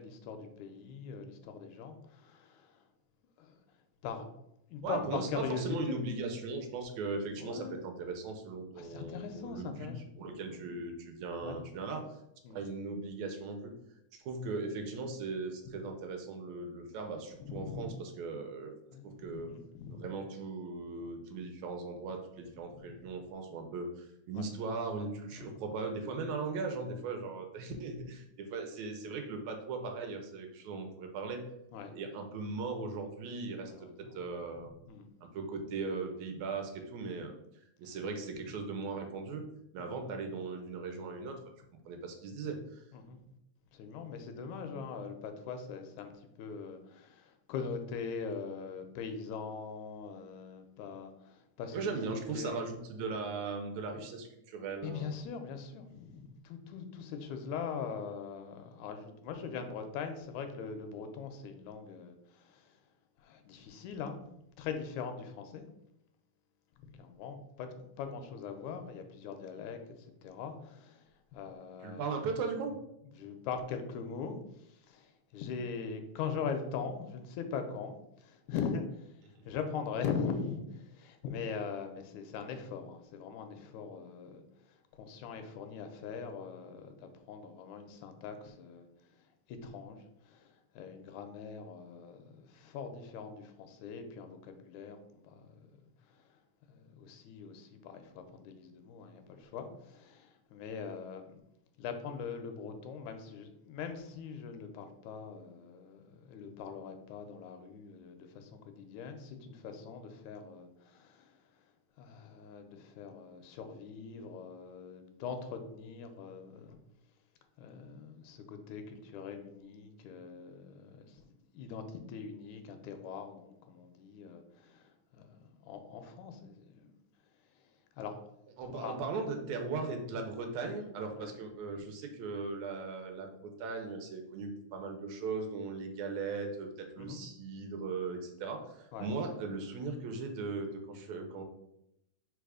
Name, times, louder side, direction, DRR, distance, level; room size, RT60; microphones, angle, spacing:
voice 1, 0.0-2.8 3.4-3.6 4.0-4.3 4.7-6.0 7.4-7.9 8.8-10.6 11.4-11.6 12.4-12.6 17.4-17.9 18.9-20.1 22.7-23.0 24.3-24.4 25.4-25.5 31.7-31.9 33.7-34.3 34.9-35.1 38.4-38.5 39.8-40.0 42.9-43.2 43.7-46.1 46.4-51.8 52.1-52.6 54.8-62.7 63.2-64.3 64.6-65.6 66.8-72.2 73.2-78.9 79.4-84.4 84.7-88.9 89.5-95.7 96.1-96.2 96.7-101.4 101.8-111.3 112.0-116.8 117.6-127.0 128.0-128.2 128.6-128.9 130.2-130.3 131.1-131.4 137.0-137.2 138.9-139.1, left 6 dB, 90° left, 7 dB, 2.0 m, -42 dB
voice 2, 4.8-9.9 10.2-12.0 12.5-13.7 14.2-18.7 19.0-19.5 19.9-31.5 31.9-34.7 35.2-37.3 37.8-39.4 39.7-41.4 41.9-42.8 51.7-55.1 71.8-72.8 79.4-79.5 128.6-141.4, right 4 dB, 80° right, 4 dB, 1.8 m, -38 dB
4.7 x 2.4 x 4.7 m, 0.81 s
omnidirectional pair, 3.3 m